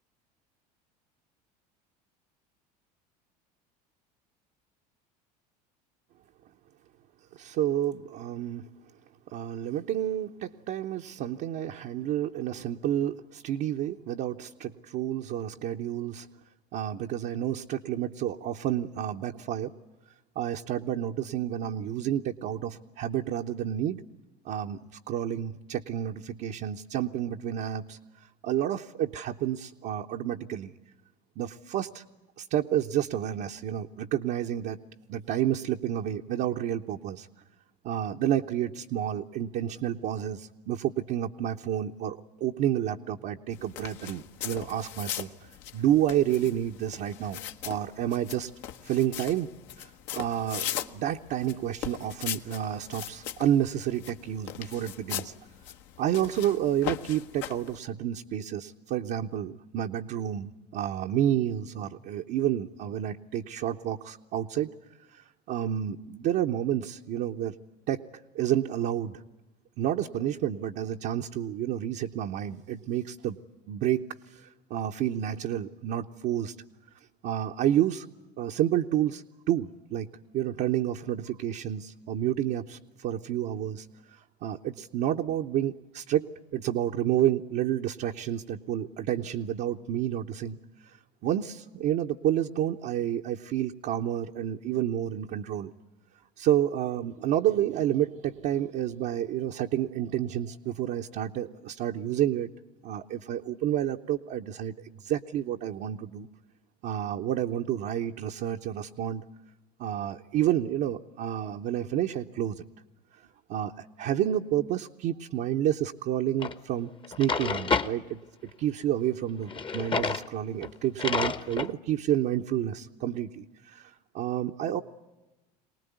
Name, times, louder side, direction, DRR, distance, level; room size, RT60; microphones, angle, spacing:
voice 1, 7.3-8.7 9.3-16.3 16.7-19.7 20.4-24.0 24.4-28.0 28.4-30.7 31.4-32.0 32.4-34.8 35.1-37.3 37.8-47.4 47.6-48.5 48.8-49.5 49.8-55.3 56.0-64.7 65.1-67.5 67.9-68.0 68.3-69.2 69.8-73.4 73.7-74.1 74.3-76.5 77.2-78.1 78.4-90.6 90.8-91.0 91.2-95.7 96.4-102.5 102.8-106.3 106.8-109.3 109.8-112.6 113.5-116.9 117.2-118.2 118.6-124.8, right 11 dB, 55° right, 1 dB, 0.9 m, -30 dB
sound 1, 43.5-57.8, left 11 dB, 60° left, 1.1 m, -39 dB
Drawer open or close, 116.4-116.5 117.0-117.9 119.5-120.3 120.6-120.7 121.0-121.7, left 4 dB, 25° left, 1.0 m, -29 dB
23.5 x 19.0 x 9.3 m, 1.1 s
hypercardioid pair, 85°, 21 cm